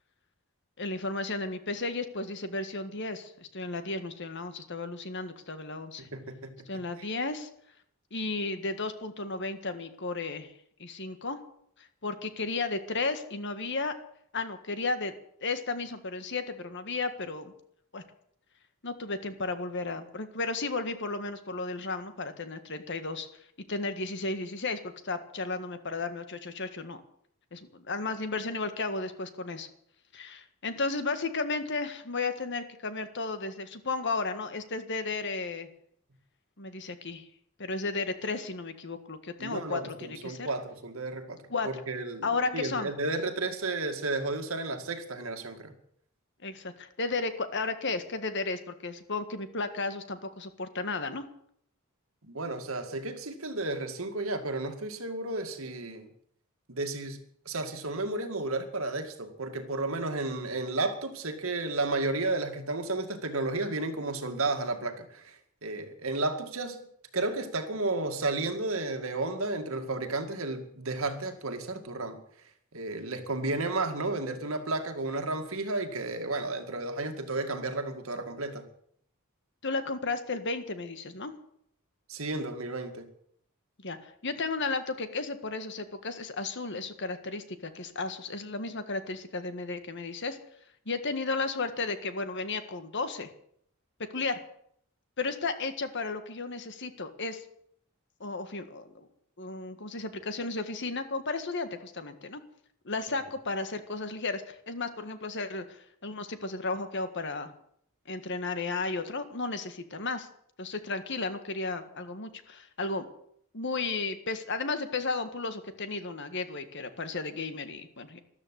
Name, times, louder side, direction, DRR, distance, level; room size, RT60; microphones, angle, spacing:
voice 1, 0.8-6.1 6.7-7.5 8.1-10.5 10.8-11.4 12.0-13.9 14.3-15.1 15.4-17.5 17.9-18.0 18.8-23.3 23.7-27.0 27.5-29.7 30.1-35.7 36.6-37.3 37.6-40.5 41.5-41.7 42.2-42.9 46.4-51.3 79.6-81.3 83.8-90.4 90.9-93.3 94.1-94.4 95.2-97.4 98.2-99.1 99.4-102.4 102.9-107.5 108.1-110.3 110.6-113.1 113.5-118.2, left 3 dB, 60° left, 9 dB, 1.7 m, -34 dB
voice 2, 6.0-6.5 7.0-7.1 39.4-45.7 52.2-56.1 56.7-57.2 57.5-66.9 67.1-72.2 72.7-78.7 82.1-83.1, right 2 dB, 75° right, 6 dB, 2.2 m, -32 dB
13.5 x 12.5 x 8.3 m, 0.68 s
head